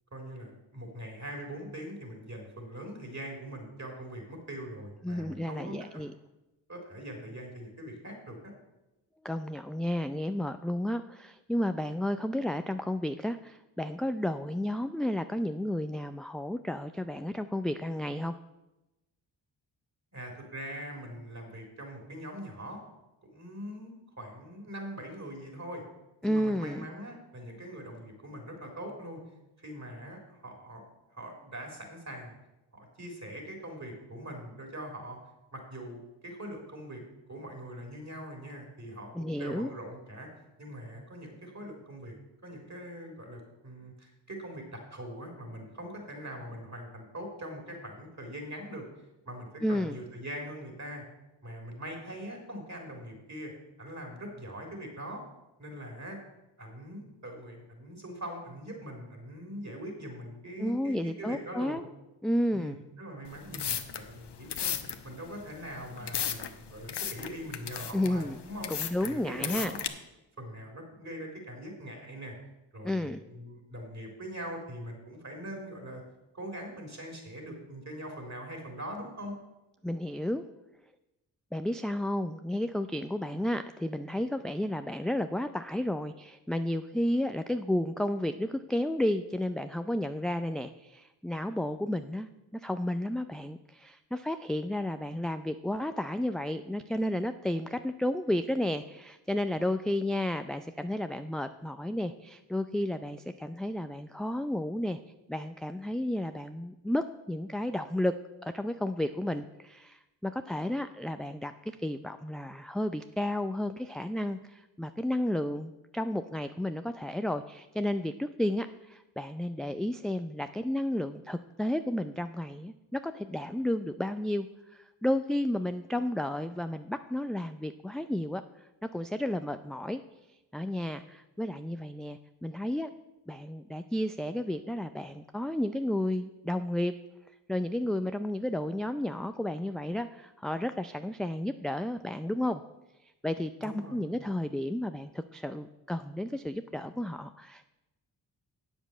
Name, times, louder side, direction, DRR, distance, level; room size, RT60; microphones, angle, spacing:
voice 1, 0.1-6.0 6.7-8.5 20.1-22.8 23.3-25.8 26.2-29.2 29.6-30.8 31.1-32.4 32.7-35.2 35.5-37.0 37.3-40.3 40.6-42.1 42.4-48.8 49.3-51.0 51.4-53.5 53.8-55.2 55.6-56.2 56.6-61.8 62.5-64.7 65.0-68.7 69.0-69.9 70.4-72.3 72.7-76.0 76.3-79.3 143.6-144.0, equal, 35° right, 2 dB, 3.8 m, -42 dB
voice 2, 5.0-6.1 9.2-18.4 26.2-26.9 39.2-39.7 49.6-50.0 60.6-61.8 62.2-62.8 67.9-68.4 68.7-69.7 72.8-73.2 79.8-80.4 81.5-105.0 105.3-108.1 108.4-111.5 111.8-124.5 124.7-130.0 130.5-132.9 133.3-136.9 137.5-142.6 143.2-147.7, left 1 dB, ahead, 9 dB, 0.4 m, -32 dB
sound 1, 63.2-69.9, left 8 dB, 55° left, 1.0 m, -36 dB
8.1 x 7.1 x 7.4 m, 0.98 s
supercardioid pair, 40°, 48 cm